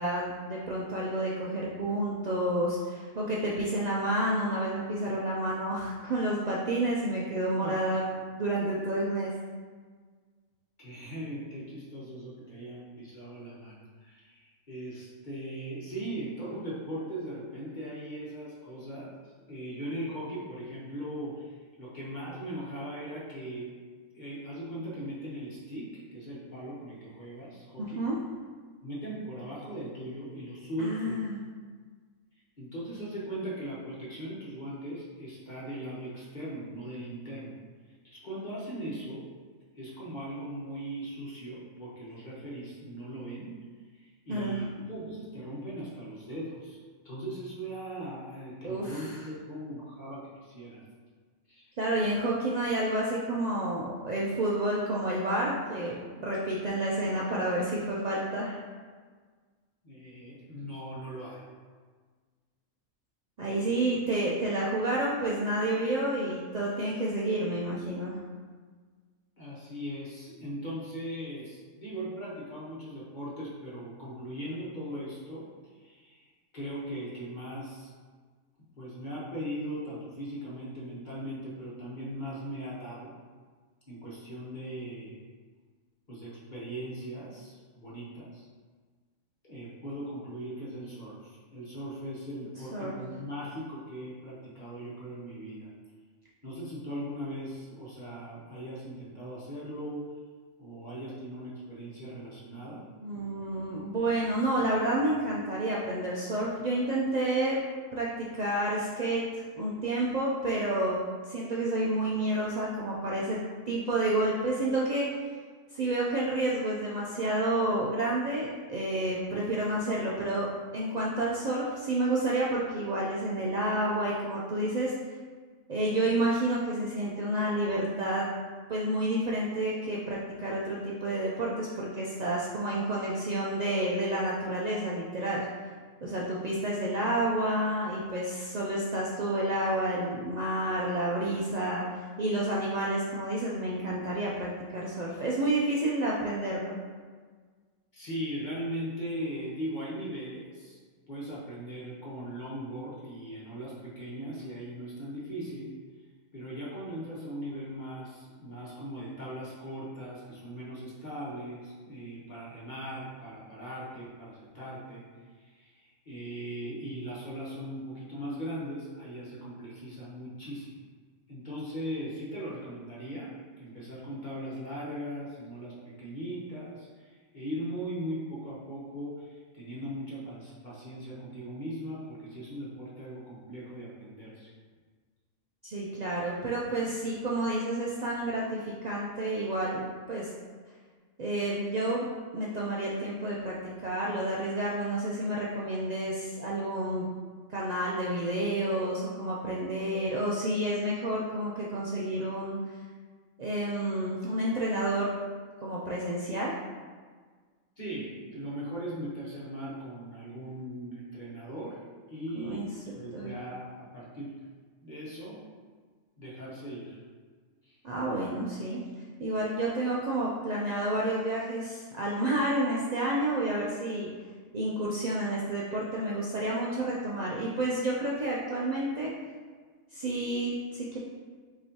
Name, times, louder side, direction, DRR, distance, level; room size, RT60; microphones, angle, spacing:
voice 1, 0.0-8.0 8.4-9.3 27.8-28.2 30.8-31.4 44.3-44.6 48.6-49.1 51.8-58.6 63.4-68.2 92.7-93.0 103.0-107.6 107.9-113.4 113.7-115.1 115.7-124.9 125.7-128.3 128.7-135.4 136.0-146.8 185.6-189.8 190.1-190.3 191.2-192.1 192.3-193.6 193.8-197.1 197.5-202.6 203.4-205.1 205.6-206.5 212.3-212.7 213.1-213.3 217.8-218.8 219.2-224.1 224.5-229.1 229.9-231.0, right 1 dB, 90° right, -5 dB, 0.3 m, -30 dB
voice 2, 10.8-19.1 19.5-23.7 24.1-28.1 28.8-31.2 32.6-37.5 38.0-39.3 39.8-43.6 43.9-46.8 47.0-50.8 51.5-51.7 59.8-61.5 69.4-75.5 75.8-76.2 76.5-77.9 78.8-83.2 83.9-85.2 86.1-88.5 89.4-95.7 96.4-100.0 100.6-102.9 147.9-150.8 151.1-155.7 156.3-165.0 165.4-170.8 171.3-184.5 207.8-211.8 212.1-212.7 212.9-214.4 214.8-215.4 216.2-217.0 217.6-217.8, right 1 dB, 35° left, -7 dB, 1.2 m, -39 dB
5.5 x 3.0 x 2.8 m, 1.5 s
omnidirectional pair, 1.4 m